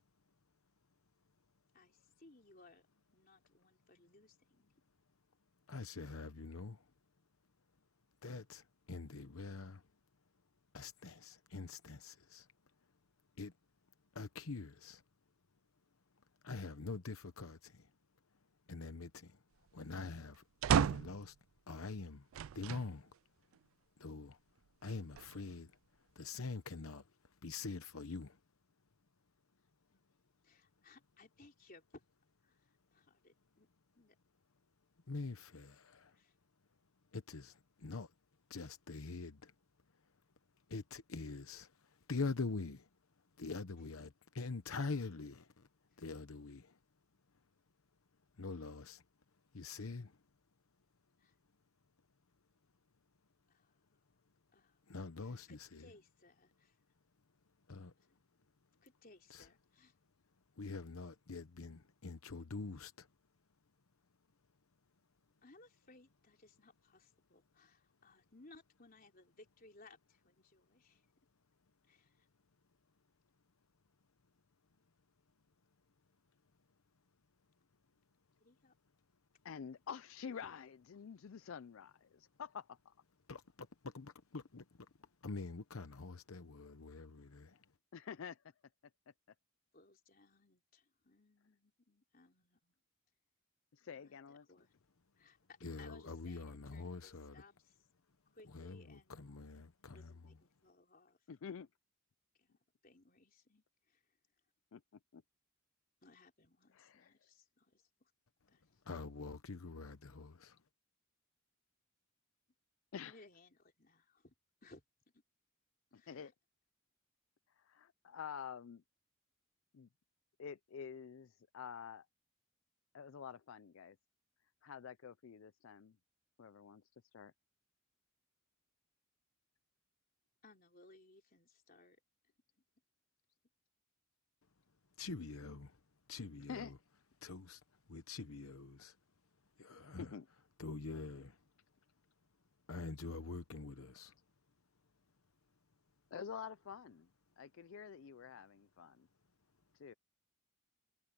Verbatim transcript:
I see you are not one for losing. I shall have you know that in the rare instances it occurs. I have no difficulty in admitting when I have lost or I am the wrong, though I am afraid the same cannot be said for you. I beg your pardon. Mayfair, it is not just the head. It is the other way. The other way. Entirely the other way. No loss, you said? Not lost, you said? Good day, sir. Uh, Good day, sir. We have not yet been introduced. I am afraid that is not possible. Uh, not when I have a victory lap to enjoy. And off she rides into the sunrise. I mean, what kind of horse that was, wherever it is. Blows down and turns. I don't know. Say again, Alyssa. Yeah, are we on the horse or the... Well, come on, come on. Bang racing. What happened once, and I just noticed that. I'll walk, you can ride the horse. I'm gonna handle it now. um, it is, uh, it was a lot of fun, guys. How'd that go for you this time? Whoever wants to start. I don't know, Willie, you can start. Cheerio, Cheerio, toast with Cheerios. Yeah. Though, yeah, I enjoy working with us. It was a lot of fun. I could hear that you were having fun, too.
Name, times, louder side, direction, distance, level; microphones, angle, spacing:
voice 1, 1.7-2.9 3.1-4.8 29.9-30.0 30.4-32.0 32.4-33.7 33.9-34.2 35.2-35.6 36.1-36.3 45.9-46.0 51.2-51.4 53.5-54.0 54.5-54.8 55.2-56.8 58.0-58.2 58.8-60.0 65.4-71.1 71.8-72.3 78.4-78.7 80.4-80.5 89.7-92.7 93.9-94.7 95.2-97.9 98.3-99.3 99.9-101.2 102.4-102.6 102.8-104.0 106.0-108.1 108.5-108.8 113.0-114.3 114.6-114.8 115.9-116.3 130.4-132.0 132.6-132.7, left 2 dB, 45° left, 3.7 m, -63 dB
voice 2, 5.7-6.9 8.2-9.9 10.7-12.5 13.4-13.5 14.1-15.0 16.4-17.9 18.7-19.4 19.7-21.4 21.7-22.3 22.5-23.1 24.0-24.4 24.8-25.8 26.1-28.4 35.1-36.2 37.1-38.1 38.5-39.5 40.7-42.9 43.4-45.7 46.0-46.8 48.4-49.0 49.5-50.2 54.9-56.0 57.7-57.9 59.3-59.6 60.6-63.1 83.3-84.9 85.2-87.6 95.6-97.4 98.4-100.4 108.8-110.6 135.0-135.8 136.1-137.6 137.9-139.0 139.6-140.2 140.6-141.4 142.7-144.1, left 3 dB, 90° left, 0.9 m, -45 dB
sound 1, 20.6-21.3 22.3-22.9 23.5-23.6 24.9-25.6, right 8 dB, 75° right, 0.3 m, -33 dB
voice 3, 79.4-82.9 87.9-88.4 93.7-94.6 96.7-96.9 101.3-101.7 104.7-104.8 105.1-105.2 106.7-107.1 112.9-113.2 115.9-116.3 117.6-118.8 119.7-119.9 120.4-122.1 122.9-124.0 124.6-126.0 126.4-126.8 127.1-127.3 136.4-136.7 140.0-140.3 146.1-147.1 147.4-149.1 149.7-149.9, left 7 dB, 70° left, 0.4 m, -48 dB
head